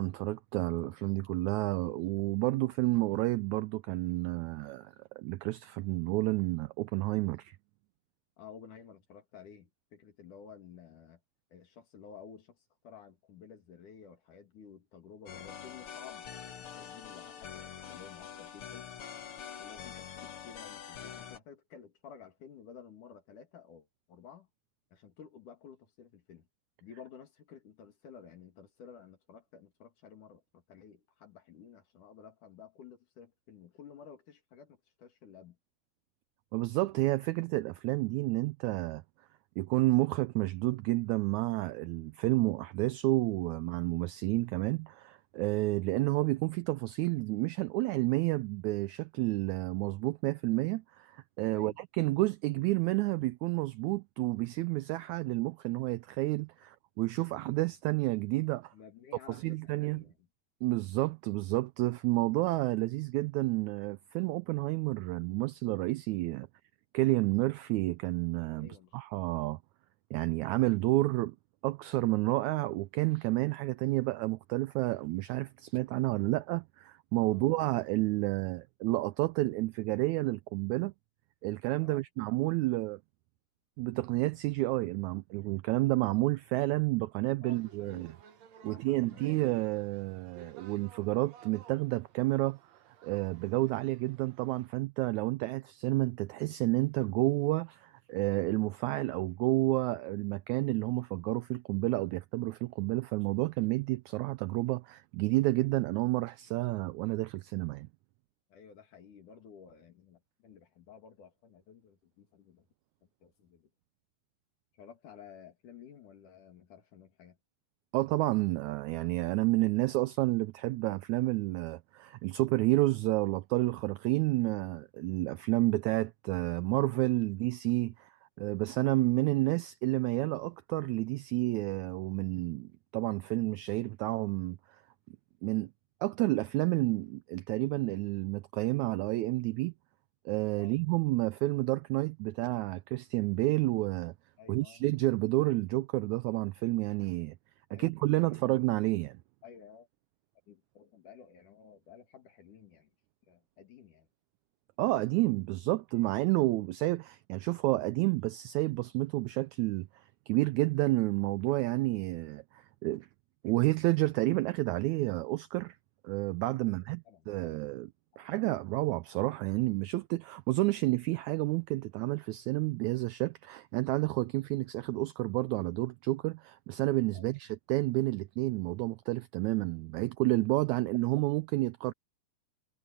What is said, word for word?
اتفرجت على الافلام دي كلها، وبرضه فيلم قريب برضه كان آه، لكريستوفر نولان، اوبنهايمر. اه اوبنهايمر اتفرجت عليه. فكرة اللي هو ال- الشخص اللي هو أول شخص اخترع القنبلة الذرية والحاجات دي والتجربة، وهو فيلم صعب جدا وعقد اللي هو معقد جدا. ولازم تفكير كتير أوي في الفيلم. أنت محتاج تتكلم تتفرج على الفيلم بدل المرة ثلاثة أو أربعة عشان تلقط بقى كل تفصيلة في الفيلم. دي برضه نفس فكرة انترستيلر. يعني انترستيلر أنا اتفرجت ما اتفرجتش عليه مرة، اتفرجت عليه حبة حلوين عشان أقدر أفهم بقى كل تفصيلة في الفيلم، وكل مرة بكتشف حاجات ما اكتشفتهاش في اللي قبل. وبالظبط هي فكرة الافلام دي ان انت يكون مخك مشدود جدا مع الفيلم واحداثه ومع الممثلين كمان. آه، لان هو بيكون فيه تفاصيل مش هنقول علمية بشكل آه، مظبوط مية في المية. آه، أيوه. ولكن جزء كبير منها بيكون مظبوط وبيسيب مساحة للمخ ان هو يتخيل ويشوف احداث تانية جديدة، مبنية على تفاصيل قصة تانية. حقيقية. بالظبط بالظبط، في الموضوع لذيذ جدا. آه، فيلم اوبنهايمر الممثل الرئيسي آه، كيليان ميرفي كان آه، أيوه مش بصراحة يعني عامل دور أكثر من رائع. وكان كمان حاجة تانية بقى مختلفة، مش عارف انت سمعت عنها ولا لأ، آه. موضوع ال- اللقطات الانفجارية للقنبلة. الكلام ده آه. مش معمول بتقنيات سي جي اي، الكلام ده معمول فعلا بقنابل وتي ان تي، والانفجارات متاخده بكاميرا آه، بجوده عاليه جدا طبعا. فانت لو انت قاعد في السينما انت تحس ان انت جوه آه، المفاعل او جوه المكان اللي هم فجروا فيه القنبله او بيختبروا فيه القنبله. فالموضوع كان مدي بصراحه تجربه جديده جدا، انا اول مره احسها وانا داخل سينما يعني. ايوه ده حقيقي برضو. يعني من الافلام اللي بحبها برضو افلام افنجرز دي برضو بحبها. اتفرجت على افلام ليهم ولا ما تعرفش عنهم حاجه؟ اه طبعا، آه، يعني انا من الناس اصلا اللي بتحب افلام ال- السوبر هيروز آه، والابطال الخارقين، آه، الافلام بتاعت آه، مارفل دي سي. آه، بس انا من الناس اللي ميالة اكتر لدي سي. آه، ومن طبعا فيلم الشهير بتاعهم من اكتر الافلام الم- تقريبا المتقيمة على اي ام دي بي اه. ليهم فيلم دارك نايت بتاع كريستيان بيل و- وهيث ايوه ليدجر بدور الجوكر. ده طبعا فيلم يعني اكيد جميل كلنا جميل. اتفرجنا عليه يعني. ايوه هو كان بقاله يعني هو بقاله حبه حلوين يعني مش قديم يعني. اه قديم بالظبط، مع انه سايب يعني، شوف هو قديم بس سايب بصمته بشكل كبير جدا الموضوع يعني. آه، آه، وهيث ليدجر تقريبا اخد عليه آه، اوسكار آه، بعد ما مات. طبعا. آه، حاجة روعة بصراحة يعني. ما شفت، ما اظنش ان في حاجة ممكن تتعمل في السينما بهذا الشكل. يعني انت عندك خواكين فينيكس اخد اوسكار برضو على دور جوكر، بس انا بالنسبة لي شتان بين الاتنين، الموضوع مختلف تماما بعيد كل البعد عن ان هما ممكن يتقارنوا.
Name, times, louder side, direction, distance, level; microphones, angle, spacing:
voice 1, 0.0-7.6 36.5-39.0 39.6-58.7 59.4-60.1 60.6-66.5 66.9-69.6 70.1-71.4 71.6-80.9 81.4-83.0 83.8-88.1 88.6-92.6 93.0-107.9 117.9-134.6 135.4-135.7 136.0-139.7 140.3-144.1 144.5-147.4 147.7-149.2 154.8-159.9 160.3-163.1 163.4-165.8 166.0-167.0 167.3-167.9 168.2-181.9, right 20 dB, 80° right, 1.7 m, -30 dB
voice 2, 8.4-11.2 11.5-16.3 16.6-18.9 19.5-24.5 24.9-26.5 26.8-35.6 51.5-51.8 58.7-60.3 68.6-69.0 77.3-77.4 81.8-82.0 87.4-88.1 88.6-89.5 108.5-112.7 113.2-113.7 114.7-117.4 140.6-140.7 144.4-144.8 147.7-148.4 149.4-149.9 150.5-152.9 153.3-154.1 166.6-167.6 168.1-168.4 177.1-177.3, left 7 dB, 70° left, 3.7 m, -53 dB
sound 1, 15.3-21.4, left 8 dB, 55° left, 1.7 m, -45 dB
sound 2, 87.4-94.7, right 8 dB, 60° right, 2.4 m, -57 dB
omnidirectional pair, 3.7 m